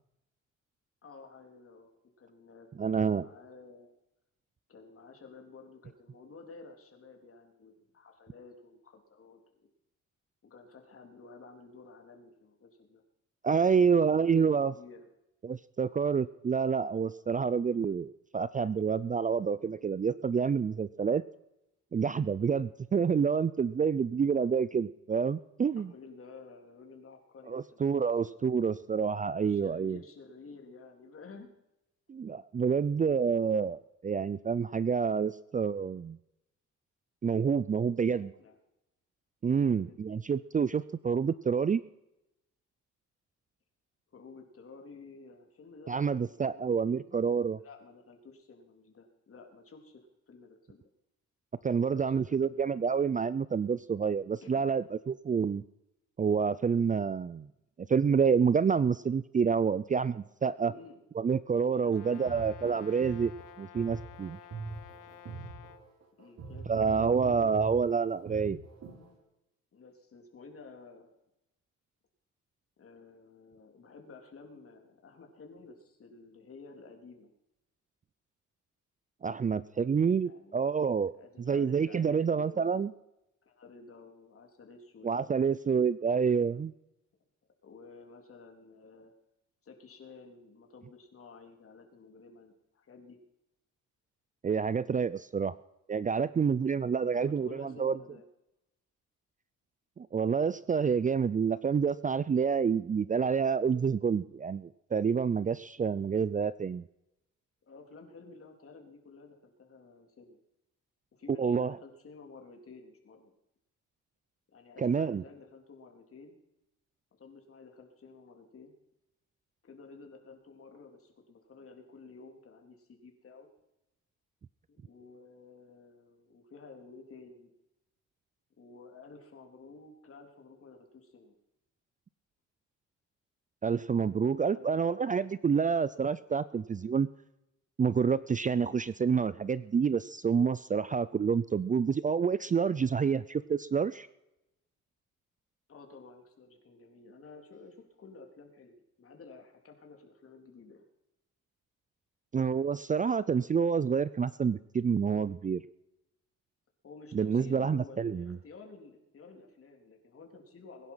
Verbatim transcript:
اه حاجة كده اه. وكان كان انا معاه كان معاه شباب برضو، كانت الموضوع داير على الشباب يعني، والحفلات والمخدرات و... وكان فتحي عبد الوهاب عامل دور عالمي في المسلسل ده، ايوه نجم نجم ايوه كبير. افتكرت. لا لا، هو الصراحه راجل فتحي عبد الوهاب ده على وضعه كده كده بيسطا بيعمل مسلسلات جحده بجد. اللي هو انت ازاي بتجيب الاداء كده، فاهم؟ الراجل ده الراجل ده عبقري جدا في اسطوره الدور. اسطوره الصراحه، ايوه شرير ايوه. شرير يعني فاهم. لا بجد آه، يعني فاهم حاجه لسه. موهوب موهوب بجد. مقنع. امم يعني شفته شفت هروب اضطراري هروب اضطراري الفيلم ده بتاع احمد تقريبا السقا وامير كرارة. لا ما دخلتوش سينما، مش ده، لا ما شفتش الفيلم ده تصدق. كان برضه عامل فيه دور جامد قوي مع انه كان دور صغير، بس لا لا يبقى شوفه. هو فيلم آه، فيلم رايق، مجمع ممثلين كتير قوي، في احمد السقا وامير كرارة وغادة غادة عبد الرازق وفي ناس كتير. مم، في ناس كتير فهو فعلا. هو لا لا رايق. بس اسمه ايه ده، أه بحب افلام احمد حلمي بس اللي هي القديمه. احمد حلمي يعني اه زي زي اجزاء كده رضا كده مثلا. رضا وعسل اسود وعسل اسود ايوه. ومثلا آه، زكي شان، مطب صناعي، جعلتني مجرما، الحاجات دي. هي حاجات رايقه الصراحه. يعني جعلتني مجرما، لا ده جعلتني مجرما بدخلها ده سينما برضه. ده. والله يا اسطى هي جامد الافلام دي اصلا، عارف اللي هي يتقال عليها اولدز جولد يعني، تقريبا ما جاش ما جاش زيها تاني. اه افلام حلمي اللي قلتها لك دي كلها دخلتها سينما، وفي منهم اللي والله دخلته سينما مرتين مش مره. يعني اسف على كمان. الازعاج دخلته مرتين، مطب صناعي دخلته سينما مرتين، كده رضا دخلته مره بس كنت بتفرج عليه كل يوم، كان عندي السي دي بتاعه. و... وفيها وايه تاني، والف مبروك، لا الف مبروك ما دخلتوش سينما. الف مبروك الف، انا والله الحاجات دي كلها الصراحه شفتها على التلفزيون. ما جربتش يعني اخش سينما والحاجات دي، بس هم الصراحه كلهم طب. بصي- اه واكس لارج، صحيح شفت اكس لارج. اه طبعا اكس لارج كان جميل، انا شو- شفت كل افلام حلمي ما عدا الع- كام حاجه في الافلام الجديده يعني. هو الصراحه تمثيله وهو صغير كان احسن بكتير من وهو كبير. هو مش بالنسبه تمثيله، لاحمد هو ال- حلمي. اختيار ال- اختيار الافلام، لكن هو تمثيله على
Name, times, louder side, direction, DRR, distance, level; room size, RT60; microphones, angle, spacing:
voice 1, 1.0-1.9 2.2-2.7 3.0-3.9 4.7-9.7 10.4-13.0 13.6-15.1 25.8-28.4 29.5-31.5 38.2-38.6 39.5-40.0 44.1-47.3 47.6-50.0 50.3-50.8 51.9-52.6 54.4-54.7 60.6-61.0 61.7-62.3 66.2-67.7 69.7-71.1 72.8-77.3 80.2-82.9 83.4-85.5 87.6-89.1 89.6-93.2 97.0-98.3 107.7-110.4 111.1-113.3 114.5-116.4 117.2-118.7 119.6-123.5 124.7-127.5 128.6-131.4 134.5-135.2 145.7-150.8 156.8-160.9, left 4 dB, 45° left, 3 dB, 3.6 m, -52 dB
voice 2, 2.8-3.3 13.4-14.7 15.4-21.2 21.9-25.9 27.5-30.0 32.1-36.2 37.2-38.3 39.4-41.8 45.9-47.6 51.6-55.6 56.2-57.5 57.9-60.7 61.2-63.3 63.6-64.4 66.7-68.6 79.2-81.1 81.5-82.9 85.0-86.7 94.4-95.5 95.9-98.0 100.0-106.8 111.4-111.7 114.8-115.2 133.6-137.1 137.8-144.1 152.3-155.6 157.1-158.4, right 6 dB, 25° right, 17 dB, 0.5 m, -28 dB
Brass instrument, 61.9-65.9, left 12 dB, 80° left, 1.9 m, -52 dB
sound 1, 62.1-69.1, right 4 dB, 55° right, 5.8 m, -43 dB
22.0 x 10.5 x 5.7 m, 0.87 s
cardioid pair, 90°, 30 cm